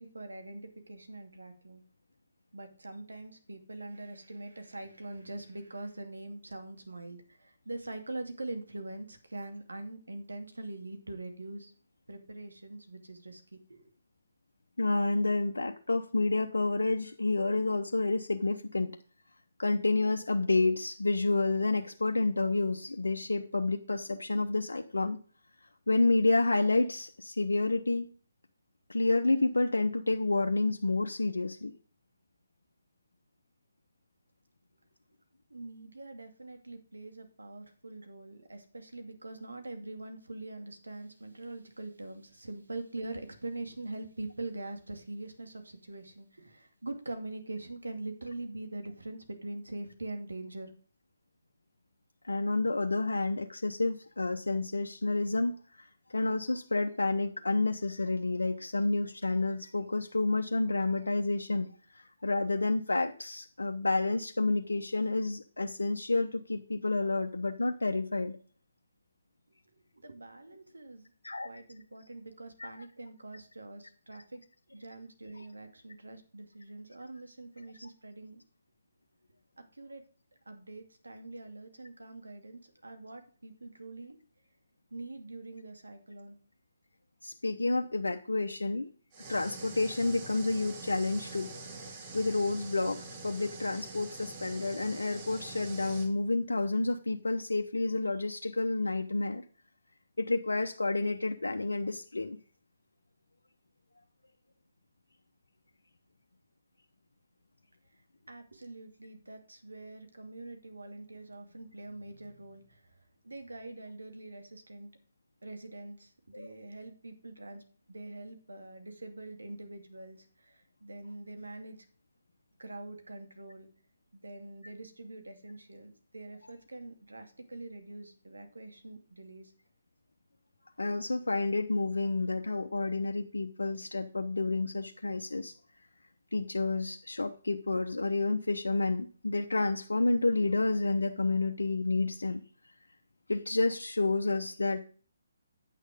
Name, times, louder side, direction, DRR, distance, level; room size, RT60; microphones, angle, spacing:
voice 1, 0.0-1.8 2.5-11.7 12.1-13.9 35.5-50.7 69.9-71.1 71.4-74.4 74.7-78.4 79.7-80.0 80.5-84.2 84.9-86.4 108.3-114.9 115.4-117.6 117.9-121.9 122.6-123.7 124.1-129.5, right 2 dB, 85° right, 6 dB, 2.3 m, -43 dB
voice 2, 14.8-19.0 19.6-25.2 25.9-28.1 28.9-31.7 52.2-68.4 71.2-71.5 72.6-72.7 77.8-77.9 87.2-88.9 89.3-91.5 92.1-99.4 100.2-102.4 116.3-116.5 130.8-135.5 136.3-142.4 143.3-144.8, left 2 dB, 80° left, 5 dB, 0.8 m, -29 dB
sound 1, 89.1-96.1, right 3 dB, 35° right, 2.6 m, -45 dB
9.2 x 6.5 x 5.1 m, 0.41 s
figure-of-eight pair, 145°, 0 cm